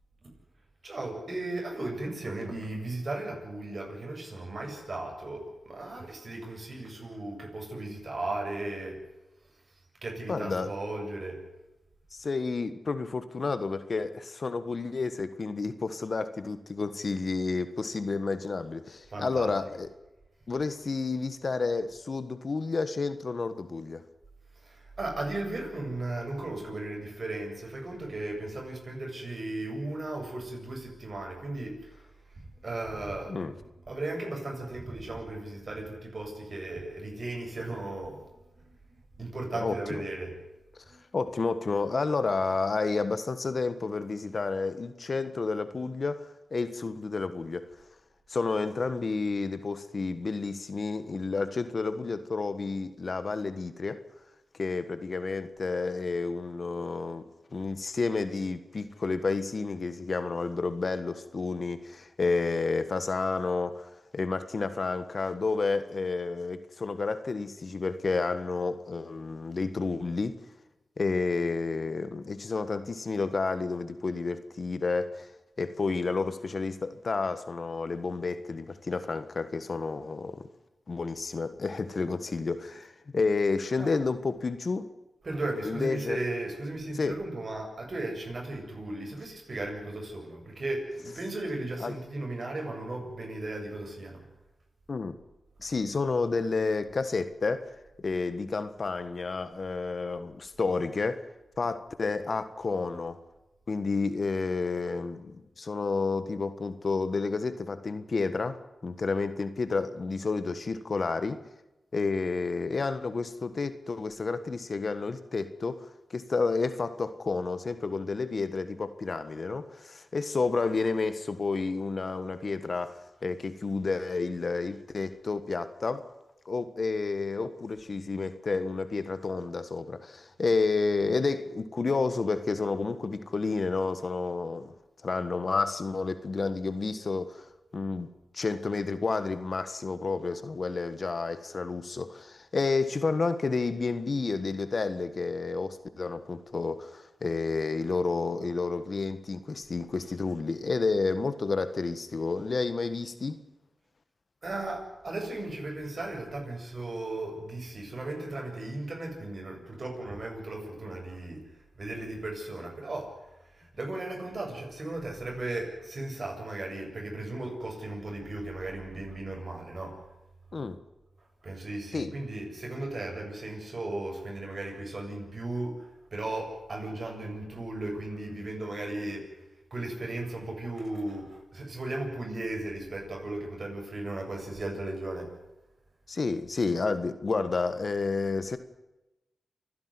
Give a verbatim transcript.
Ciao, e avevo intenzione di visitare la Puglia perché non ci sono mai stato, ma avresti dei consigli su che posto visitare, che attività Guarda, svolgere? sei proprio fortunato perché sono pugliese e quindi posso darti tutti i consigli possibili e immaginabili. Allora, Fantastico. eh, vorresti visitare Sud Puglia, Centro o Nord Puglia? Ah, a dire il vero non, non conosco bene le differenze, fai conto che pensavo di spenderci una o forse due settimane, quindi eh, Mm. avrei anche abbastanza tempo, diciamo, per visitare tutti i posti che ritieni siano importanti da Ottimo. vedere. Ottimo, ottimo. Allora hai abbastanza tempo per visitare il centro della Puglia e il sud della Puglia. Sono entrambi dei posti bellissimi. Il- al centro della Puglia trovi la Valle d'Itria, che praticamente è un, uh, un insieme di piccoli paesini che si chiamano Alberobello, Stuni, eh, Fasano e Martina Franca, dove eh, sono caratteristici perché hanno ehm, dei trulli e, e ci sono tantissimi locali dove ti puoi divertire e poi la loro specialità sono le bombette di Martina Franca che sono buonissime e te le consiglio. E Ah, scendendo un po' più giù, perdonami, scusami invece, se, scusami se sì. interrompo, ma tu hai accennato ai trulli, sapresti spiegarmi cosa sono? Perché penso di averli già sentiti nominare, ma non ho ben idea di cosa siano. Mm. Sì, sono delle casette eh, di campagna eh, storiche fatte a cono, quindi eh, sono tipo appunto delle casette fatte in pietra, interamente in pietra, di solito circolari, e, e hanno questo tetto, questa caratteristica che hanno il tetto che sta- è fatto a cono, sempre con delle pietre tipo a piramide, no? E sopra viene messo poi una una pietra eh, che chiude il, il tetto piatta, o- eh, oppure ci si mette una pietra tonda sopra. E- ed è curioso perché sono comunque piccoline, no? Sono, saranno massimo le più grandi che ho visto, mh, cento metri quadri massimo proprio, sono quelle già extra lusso. E ci fanno anche dei B and B o degli hotel che ospitano appunto eh, i loro, i loro clienti in questi, in questi trulli ed è molto caratteristico. Li hai mai visti? Ah, adesso che mi ci fai pensare, in realtà penso di sì, solamente tramite internet, quindi non- purtroppo non ho mai avuto la fortuna di vederli di persona, però da come l'hai raccontato, cioè, secondo te sarebbe sensato magari, perché presumo costino un po' di più che magari un B and B normale, no? Mm, Penso di sì, sì. quindi secondo te avrebbe senso spendere magari quei soldi in più, però alloggiando in un trullo e quindi vivendo magari quell'esperienza un po' più, se se vogliamo, pugliese rispetto a quello che potrebbe offrire una qualsiasi altra regione? Sì, sì, ah, di- guarda, eh, se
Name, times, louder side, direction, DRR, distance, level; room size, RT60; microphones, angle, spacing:
voice 1, 0.8-9.0 10.0-11.4 19.1-19.8 24.6-32.0 32.6-38.7 39.2-40.4 40.9-41.3 83.8-83.9 85.2-94.2 154.4-161.4 161.8-163.2 163.5-170.0 171.4-179.3 179.7-185.3, right 2 dB, 55° right, 2 dB, 7.6 m, -36 dB
voice 2, 10.3-10.7 12.1-19.9 20.5-24.0 33.3-33.5 39.6-40.0 41.1-47.6 48.3-54.0 54.6-57.2 57.5-70.4 71.0-75.3 75.6-80.4 80.9-84.9 85.6-86.2 86.9-87.2 91.8-91.9 94.9-95.2 95.6-97.7 98.0-101.3 101.6-103.2 103.7-111.4 111.9-126.0 126.4-134.7 135.0-137.5 137.7-138.1 138.3-153.4 170.5-170.8 171.9-172.1 186.1-188.6, left 4 dB, 60° left, 11 dB, 1.6 m, -30 dB
28.5 x 10.5 x 9.8 m, 0.99 s
cardioid pair, 45°, 0 cm